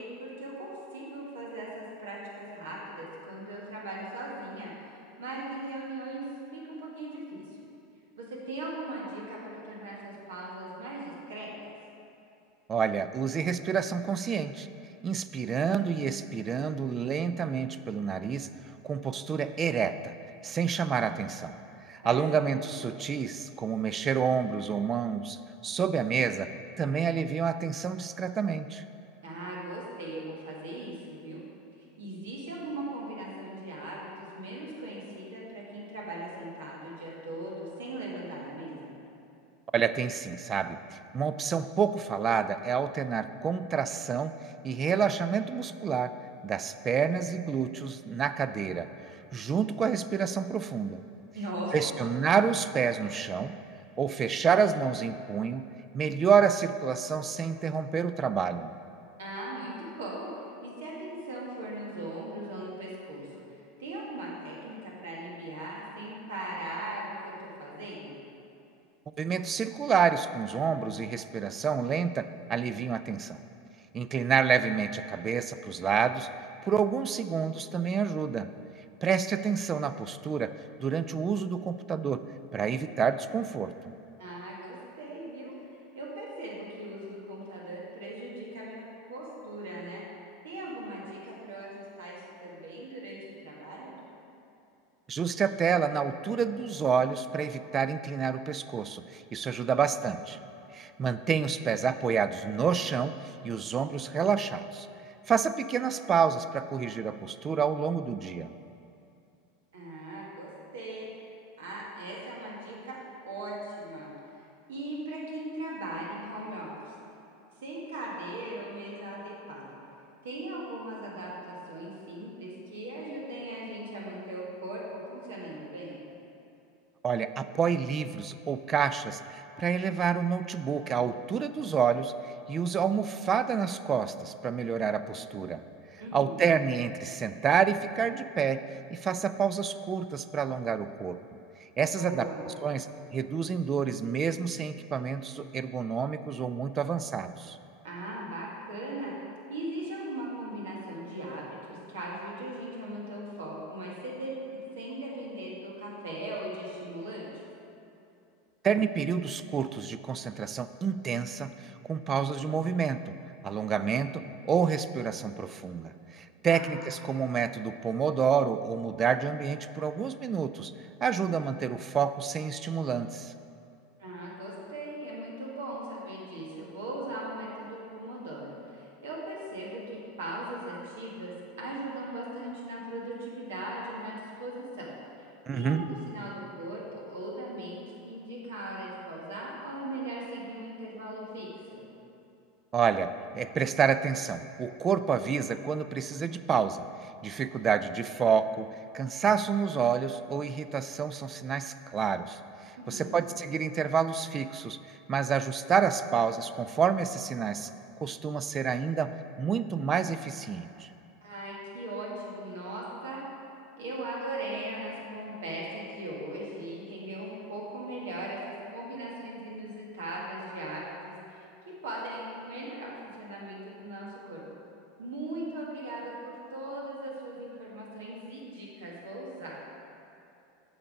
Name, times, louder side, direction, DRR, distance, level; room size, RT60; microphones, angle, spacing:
voice 1, 0.0-4.9 5.2-7.6 8.2-11.7 22.0-22.7 29.2-31.4 32.0-38.9 51.3-52.0 59.2-68.2 84.2-85.5 85.9-90.0 90.4-94.0 109.7-111.1 111.6-114.1 114.7-116.9 117.6-119.8 120.2-126.0 136.0-136.5 142.0-142.5 147.8-149.1 149.5-157.3 166.5-166.8 174.0-184.9 185.2-191.8 202.8-203.4 211.2-213.2 213.8-224.4 225.0-229.6, right 1 dB, 80° right, -3 dB, 1.6 m, -39 dB
voice 2, 12.7-14.7 15.0-18.5 18.8-20.1 20.4-21.6 21.9-28.8 39.7-44.3 44.6-46.1 46.4-48.9 49.3-51.0 51.7-53.6 54.0-55.7 55.9-58.7 69.2-73.4 73.9-76.3 76.6-78.5 79.0-80.5 80.8-82.2 82.5-83.9 95.1-100.4 100.7-103.1 103.4-104.9 105.3-108.5 127.0-135.6 136.1-138.6 138.9-141.2 141.8-142.3 142.6-142.9 143.1-147.6 158.6-161.5 161.9-163.1 163.4-170.7 171.0-173.3 185.5-185.8 192.7-196.8 197.2-198.7 198.9-207.7 208.0-209.1 209.4-210.9, right 6 dB, 30° right, 12 dB, 0.3 m, -28 dB
7.8 x 4.5 x 5.1 m, 2.6 s
hypercardioid pair, 95°, 0 cm